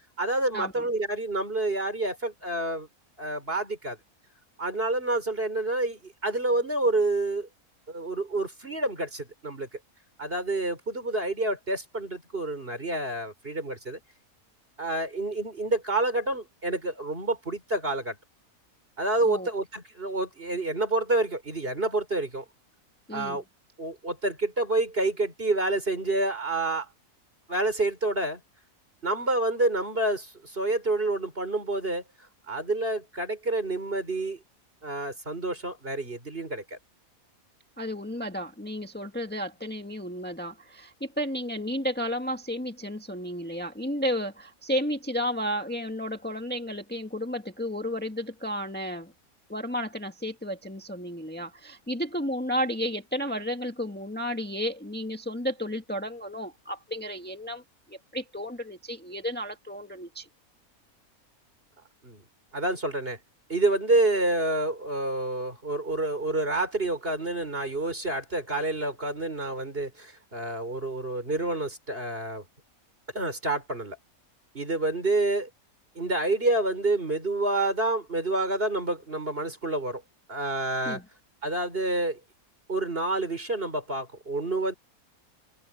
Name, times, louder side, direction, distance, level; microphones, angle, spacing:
voice 1, 0.2-2.9 3.2-4.0 4.6-7.5 7.9-9.7 10.2-14.0 14.8-18.2 19.0-22.4 23.1-23.4 23.8-26.9 27.5-28.4 29.0-32.0 32.5-34.4 34.8-36.8 62.0-62.2 62.5-63.2 63.5-72.4 73.1-74.0 74.5-75.5 75.9-80.0 80.3-81.0 81.4-82.2 82.7-84.7, right 2 dB, 40° right, 5.1 m, -28 dB
voice 2, 37.8-49.1 49.5-57.6 57.9-60.3 80.9-81.0, equal, 5° left, 1.6 m, -32 dB
omnidirectional pair, 1.5 m